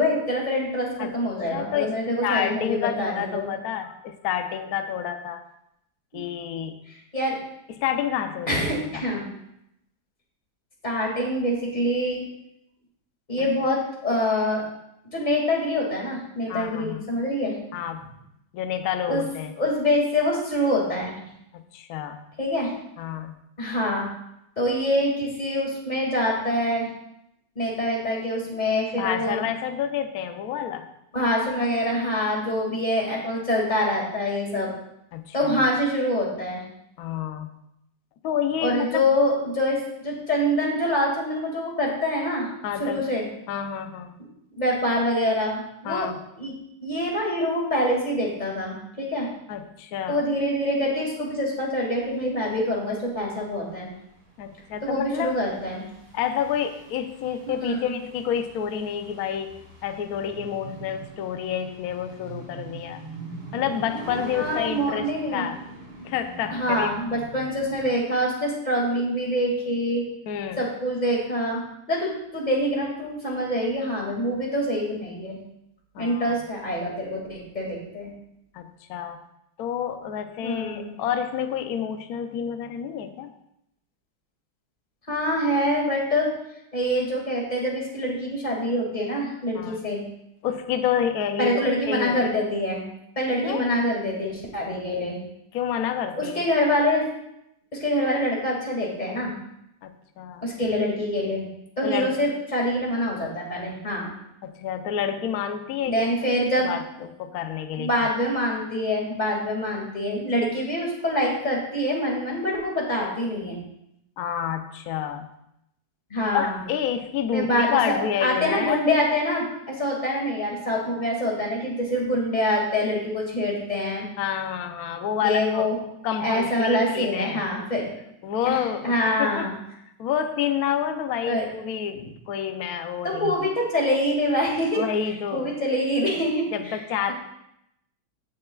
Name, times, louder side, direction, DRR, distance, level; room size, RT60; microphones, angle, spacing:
voice 1, 0.0-3.5 6.1-6.2 7.1-7.4 8.5-9.3 10.8-12.2 13.3-14.6 15.1-17.6 19.1-19.2 19.6-21.1 22.4-22.7 23.6-24.1 24.6-26.9 27.6-29.4 31.1-34.7 35.3-36.6 38.6-42.5 42.8-43.3 44.5-46.1 46.4-46.5 46.8-49.3 50.1-53.9 54.8-55.8 57.5-57.9 64.3-65.5 66.5-70.0 70.6-71.6 71.9-75.4 76.0-78.1 80.4-80.9 85.1-86.3 86.7-90.0 91.4-92.8 93.2-95.2 96.1-97.1 97.7-99.3 100.4-101.4 101.8-104.1 105.8-106.8 107.8-113.6 116.1-116.6 117.3-117.8 118.2-124.0 125.2-125.8 126.2-127.9 128.4-128.6 128.8-129.5 131.3-131.5 133.0-134.8 135.3-136.8, left 1 dB, 20° left, -2 dB, 2.3 m, -25 dB
voice 2, 1.5-5.4 6.1-6.8 7.8-8.5 8.9-9.0 13.4-13.5 16.5-17.1 17.7-18.1 18.5-19.5 21.5-22.2 23.0-23.4 29.0-30.9 35.1-35.7 37.0-37.5 38.2-39.0 42.6-43.1 43.5-44.2 45.8-46.2 49.5-50.2 54.4-55.4 56.1-59.6 59.8-63.0 63.5-65.6 66.0-66.9 70.3-70.6 75.9-76.4 78.5-79.2 79.6-83.3 89.5-89.8 90.4-92.3 93.4-93.7 95.5-96.4 99.8-100.4 101.8-102.2 104.4-106.1 106.6-108.1 114.2-115.3 116.3-118.8 124.2-125.7 126.0-127.5 128.2-129.5 130.0-133.3 134.7-135.6 136.5-137.1, left 9 dB, 65° left, 8 dB, 1.0 m, -29 dB
sound 1, 52.0-67.9, right 3 dB, 75° right, 4.2 m, -43 dB
16.5 x 6.5 x 2.4 m, 0.79 s
omnidirectional pair, 2.1 m